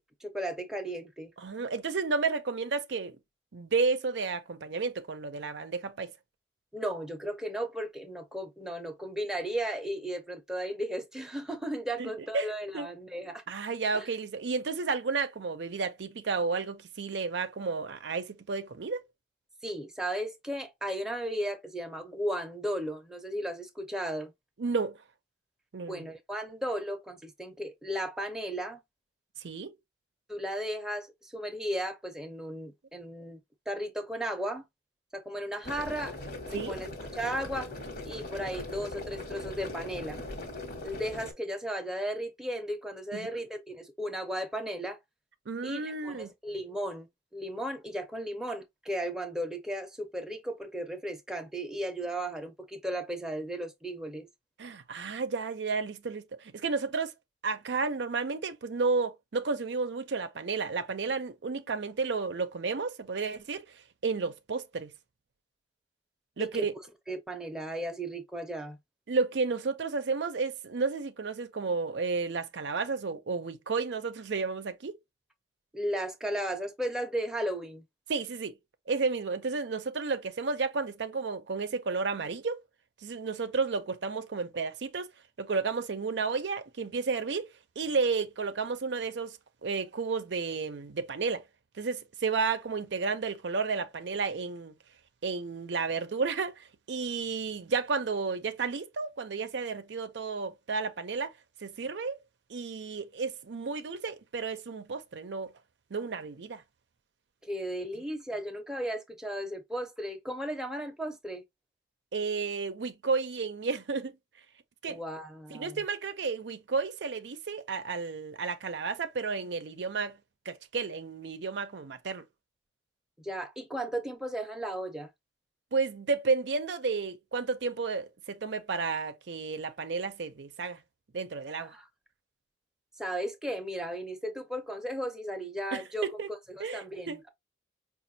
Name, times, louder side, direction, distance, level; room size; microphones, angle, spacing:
voice 1, 0.2-1.3 6.7-13.4 13.9-14.1 19.6-24.3 25.9-28.8 30.3-33.4 33.7-34.7 35.1-36.2 36.5-37.7 38.0-40.2 40.8-45.0 45.6-54.3 66.4-66.7 67.1-68.8 75.7-77.8 107.4-111.4 114.9-115.8 123.2-125.1 131.6-131.8 133.0-137.3, equal, 5° right, 0.7 m, -35 dB
voice 2, 1.4-3.2 3.5-6.1 12.0-12.5 12.7-12.9 13.5-19.0 24.6-25.0 25.7-26.0 29.4-29.7 36.5-36.8 43.1-43.3 45.5-46.3 54.6-57.1 57.4-63.6 64.0-64.9 66.4-66.7 69.1-75.0 78.1-78.5 78.9-82.6 83.0-85.1 85.4-87.5 87.8-91.4 91.8-94.7 95.2-101.3 101.6-102.2 102.5-105.5 105.9-106.6 112.1-114.2 114.8-115.0 115.5-120.2 120.5-122.2 125.7-130.8 131.1-131.7 135.7-136.3 136.6-137.2, right 4 dB, 75° right, 0.6 m, -32 dB
sound 1, 35.6-41.3, left 2 dB, 55° left, 1.2 m, -40 dB
5.1 x 2.4 x 2.7 m
head